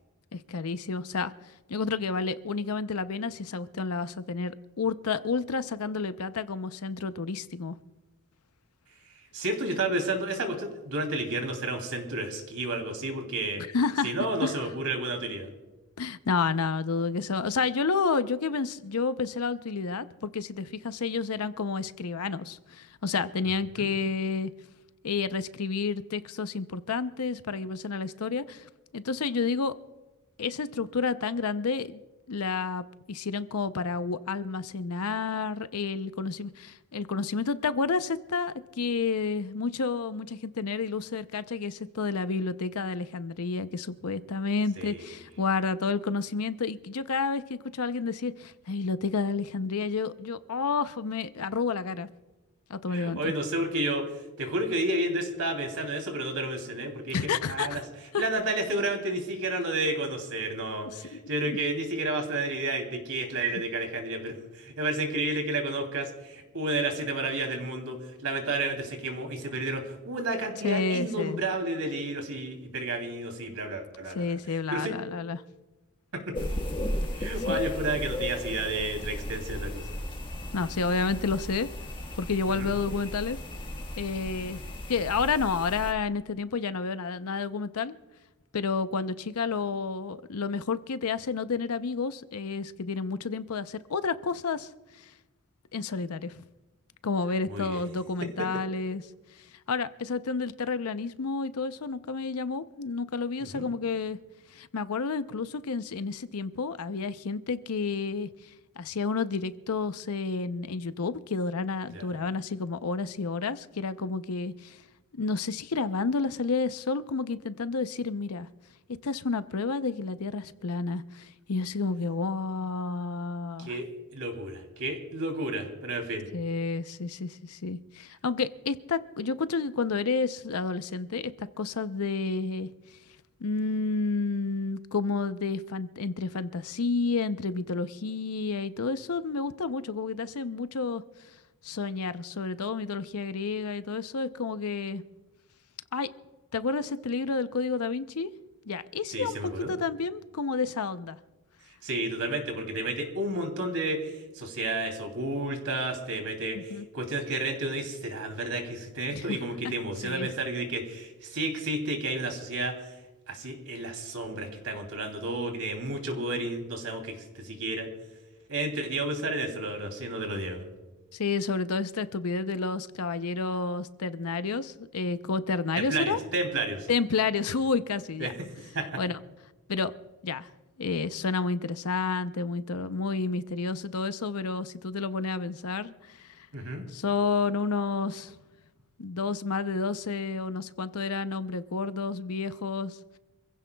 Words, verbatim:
Es carísimo. O sea, yo encuentro que vale únicamente la pena si esa cuestión la vas a tener ultra, ultra sacándole plata como centro turístico. Cierto, yo estaba pensando, esa cuestión durante el invierno será un centro de esquí o algo así, porque si no, no se me ocurre alguna teoría. No, no, dudo que eso. O sea, yo lo, yo que pens- yo pensé la utilidad, porque si te fijas, ellos eran como escribanos. O sea, tenían que eh, reescribir textos importantes para que pasen a la historia. Entonces yo digo, esa estructura tan grande la hicieron como para gu- almacenar el conocimiento. El conocimiento, ¿te acuerdas esta que mucho, mucha gente nerd y loser cacha que es esto de la biblioteca de Alejandría, que supuestamente Sí. guarda todo el conocimiento? Y yo cada vez que escucho a alguien decir la biblioteca de Alejandría, yo, yo, oh, me arrugo la cara Hoy automáticamente. no sé porque yo, te juro que hoy día viendo eso estaba pensando en eso, pero no te lo mencioné, porque dije, ah, las- la, Natalia seguramente ni siquiera lo debe conocer, no. Sí. Yo creo que ni siquiera vas a tener idea de, de qué es la Biblioteca Alejandría, pero me parece increíble que la conozcas. Una de las siete maravillas del mundo, lamentablemente se quemó y se perdieron una cantidad Sí, sí, innombrable de libros y, y pergaminos y bla, bla, bla, bla, sí, bla. sí, Pero bla, bla, sí, bla, bla. bueno, yo juraba que no tenías idea de otra extensión de la cosa. No, sí, obviamente lo sé, porque yo igual veo Ujú. documentales. Eh, que ahora no, ahora en este tiempo ya no veo nada, nada de documental, pero cuando chica lo, lo mejor que te hace no tener amigos es que tienen mucho tiempo de hacer otras cosas en solitario, como ver Muy estos bien. documentales. Ahora, esa cuestión del terraplanismo y todo eso nunca me llamó, nunca lo vi, o sea, como Ujú. que me acuerdo incluso que en, en ese tiempo había gente que hacía unos directos en, en YouTube que duraban, a- Ya. duraban así como horas y horas, que era como que, no sé si grabando la salida del sol, como que intentando decir, mira, esta es una prueba de que la Tierra es plana. Y yo así como que, wow. Qué locura, qué locura. Pero en fin. Sí, sí, sí, sí, sí. Aunque esta, yo encuentro que cuando eres adolescente, estas cosas de mm, como de fan- entre fantasía, entre mitología y todo eso me gusta mucho, como que te hace mucho soñar, sobre todo mitología griega y todo eso, es como que, ay, ¿te acuerdas este libro del Código Da Vinci? Ya, ese Sí, es sí un me poquito acuerdo. también como de esa onda. Sí, totalmente, porque te mete un montón de sociedades ocultas, te Ujú. mete cuestiones que de repente uno dice, ¿será verdad que existe esto? Y como que te emociona pensar Sí. de que sí existe, que hay una sociedad así en las sombras que está controlando todo, que tiene mucho poder y no sabemos que existe siquiera. Es entretenido pensar en eso, la verdad, sí, no te lo niego. Sí, sobre todo esta estupidez de los caballeros ternarios. Eh, ¿cómo ternarios era? Templarios, templarios. Templarios, uy, casi ya. Bueno, pero ya, eh, suena muy interesante, muy, to- muy misterioso y todo eso, pero si tú te lo pones a pensar, Ujú. son unos dos, más de doce o no sé cuántos eran, hombres gordos, viejos,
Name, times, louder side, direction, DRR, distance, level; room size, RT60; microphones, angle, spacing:
voice 1, 0.3-1.3 1.7-7.8 13.6-14.1 14.4-14.5 16.0-24.5 25.0-28.6 28.9-29.7 30.4-32.0 32.3-52.1 52.7-53.3 57.1-57.9 58.1-58.2 60.9-61.2 70.6-71.4 74.1-75.4 77.5-77.6 80.5-81.7 82.2-83.4 84.0-84.6 84.9-88.0 88.5-94.7 95.7-96.4 97.0-99.0 99.7-104.2 104.5-108.3 108.8-114.8 115.2-118.5 119.0-123.7 126.3-132.7 133.4-141.0 141.6-145.0 145.9-146.1 146.5-148.3 148.7-151.2 156.5-156.8 159.1-159.4 160.0-160.3 171.1-176.2 176.9-178.3 179.0-179.2 179.7-179.9 180.2-180.5 180.8-186.5 186.9-188.3 189.0-193.0, left 4 dB, 85° left, 13 dB, 0.6 m, -30 dB
voice 2, 9.3-13.6 14.0-15.5 23.8-23.9 44.8-45.1 52.9-54.1 54.4-57.2 57.5-57.8 58.2-74.3 74.7-74.9 76.1-76.4 77.2-80.0 82.6-82.7 97.4-97.8 98.4-98.5 103.4-103.7 111.9-112.2 123.6-123.9 124.1-126.3 149.1-149.7 151.8-162.9 163.3-167.9 168.5-170.6 175.8-176.9 178.2-178.3 178.6-178.9 186.5-186.8, right 2 dB, 75° right, 3 dB, 2.9 m, -31 dB
sound 1, 76.3-85.9, left 1 dB, 25° left, 1.5 m, -35 dB
27.0 x 15.5 x 2.3 m, 1.1 s
head